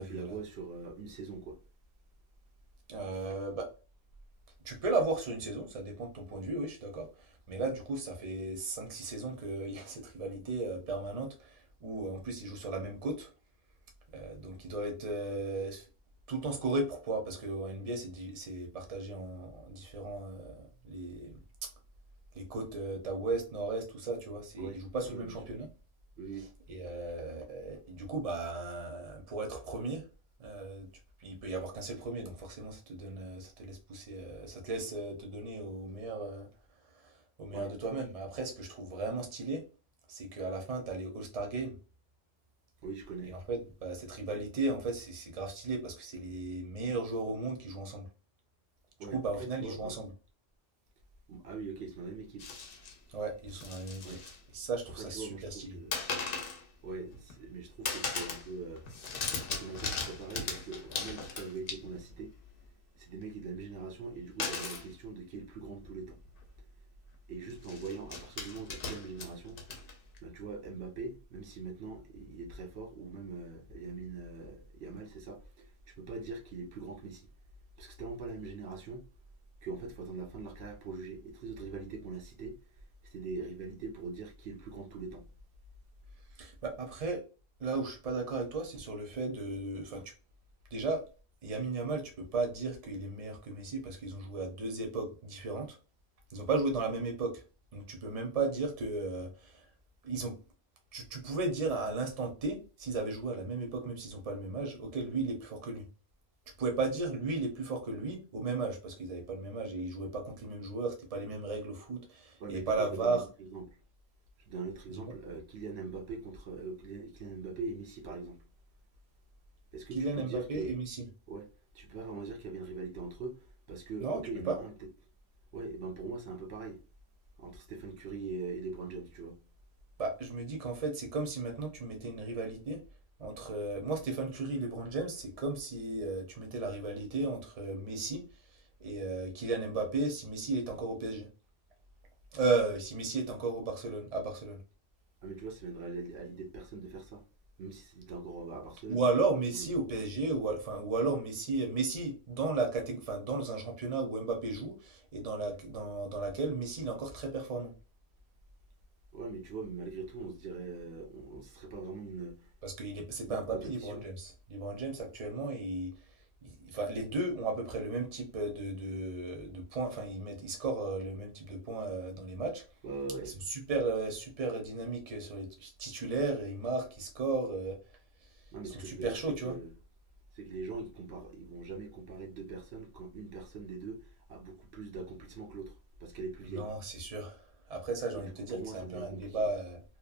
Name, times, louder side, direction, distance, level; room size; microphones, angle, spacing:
voice 1, 0.0-1.6 24.6-24.8 25.0-25.5 26.2-26.5 37.5-37.7 42.8-43.3 49.0-50.0 51.3-52.5 54.0-54.2 55.0-56.0 56.8-58.9 59.4-62.3 63.0-66.2 67.3-69.6 70.2-77.3 77.8-79.0 79.6-82.6 83.0-85.3 112.4-113.8 114.5-118.4 119.7-120.7 121.3-121.5 121.7-124.7 125.5-126.8 127.4-129.4 145.2-147.2 147.6-149.0 149.5-149.7 159.1-162.5 163.3-164.0 172.8-173.4 178.5-179.7 180.3-185.7 186.0-186.7 188.1-189.5, right 4 dB, 90° right, 0.9 m, -42 dB
voice 2, 2.9-3.7 4.6-13.3 14.1-15.9 16.3-20.6 20.8-21.4 22.3-25.7 26.7-30.1 30.4-30.9 31.2-36.5 37.0-37.1 37.4-39.6 40.1-41.7 43.2-48.1 49.1-50.1 53.1-54.2 54.5-55.8 86.4-87.2 87.6-90.0 90.7-91.0 91.4-95.8 96.3-97.4 97.7-99.6 100.0-100.3 100.9-105.9 106.6-113.2 114.9-115.1 119.9-121.0 124.0-124.2 124.5-124.6 130.0-132.8 133.2-138.2 138.5-141.3 142.3-144.6 148.9-157.7 162.6-165.9 166.4-172.6 173.5-177.8 178.6-179.5 186.4-189.8, right 3 dB, 40° right, 0.7 m, -35 dB
sound 1, 52.4-52.9 53.5-54.4 54.7-55.2 55.9-56.6 57.0-57.5 57.8-58.5 58.8-62.1 64.4-64.9 65.8-65.9 66.2-66.4 67.5-70.2, left 4 dB, 65° left, 0.8 m, -38 dB
2.8 x 2.1 x 2.4 m
omnidirectional pair, 1.0 m